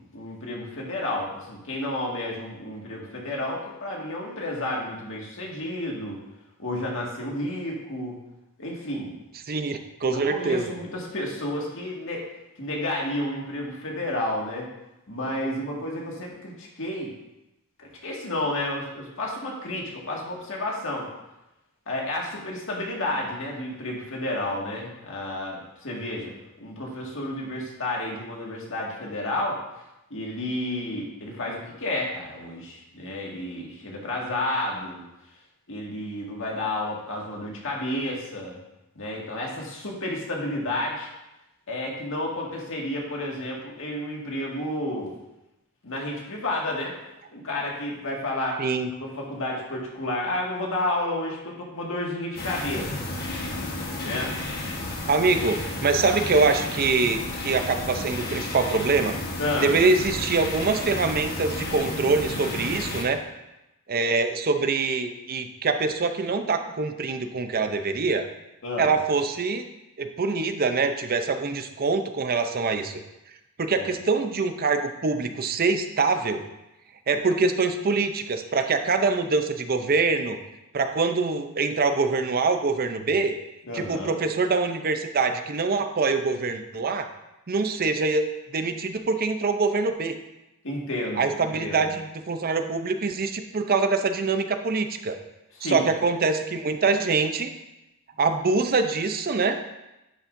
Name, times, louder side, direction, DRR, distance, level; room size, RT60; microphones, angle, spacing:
voice 1, 0.0-6.2 6.6-8.2 8.6-9.1 10.1-12.2 12.6-14.7 15.1-17.1 17.8-21.1 21.9-26.3 26.6-29.6 30.1-35.0 35.7-38.6 39.0-41.1 41.7-45.2 45.8-47.0 47.3-48.6 48.9-52.9 54.0-54.3 59.4-59.8 68.6-69.0 73.7-74.0 78.5-78.6 83.7-84.2 90.6-91.9 95.6-95.9, left 1 dB, 60° left, -2 dB, 1.9 m, -31 dB
voice 2, 9.5-10.7 48.6-48.9 55.1-59.2 59.6-63.2 63.9-68.3 68.8-69.6 70.0-73.0 73.6-76.4 77.1-80.4 80.7-83.3 83.7-87.1 87.5-90.2 91.2-95.2 95.6-97.5 98.2-99.6, right 4 dB, 45° right, 7 dB, 0.6 m, -24 dB
sound 1, 52.4-63.0, left 2 dB, 45° left, 1.2 m, -32 dB
10.5 x 7.1 x 2.6 m, 0.94 s
head